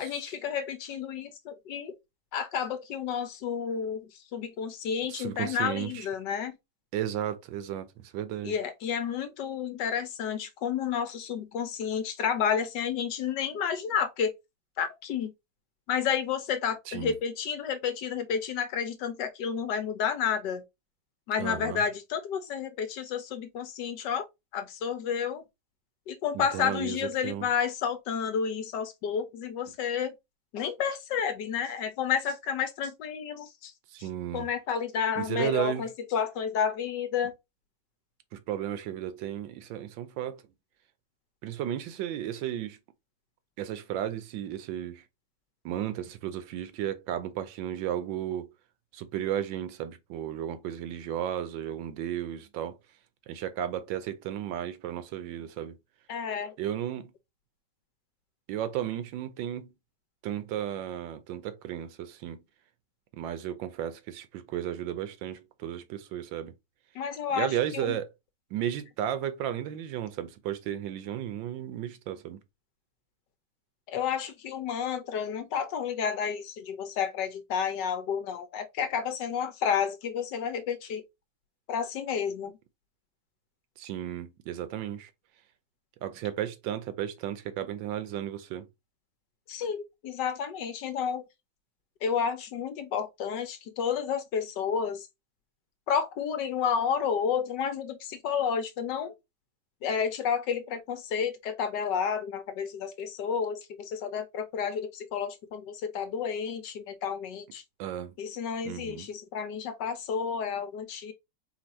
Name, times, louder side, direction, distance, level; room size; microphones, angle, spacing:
voice 1, 0.0-1.9 2.3-6.5 8.4-14.3 14.8-15.3 15.9-20.6 21.3-24.3 24.5-25.4 26.1-30.1 30.5-33.7 34.0-34.1 34.3-37.3 56.1-56.5 66.9-68.0 73.9-81.0 81.7-82.5 89.5-91.2 92.0-95.1 95.9-99.1 99.8-107.6 108.2-111.1, left 7 dB, 70° left, 1.4 m, -31 dB
voice 2, 5.1-6.1 6.9-7.9 8.1-8.5 16.9-17.1 21.4-21.8 26.3-27.0 27.2-27.5 33.9-34.5 35.2-35.8 38.3-40.4 41.4-42.8 43.6-45.0 45.6-48.5 48.9-52.7 53.3-55.7 56.6-57.1 58.5-59.7 60.2-62.4 63.1-66.5 67.3-68.1 68.5-72.4 83.8-85.1 86.0-88.7 107.8-108.1 108.6-109.1, right 11 dB, 80° right, 1.4 m, -34 dB
4.3 x 2.5 x 4.2 m
omnidirectional pair, 2.0 m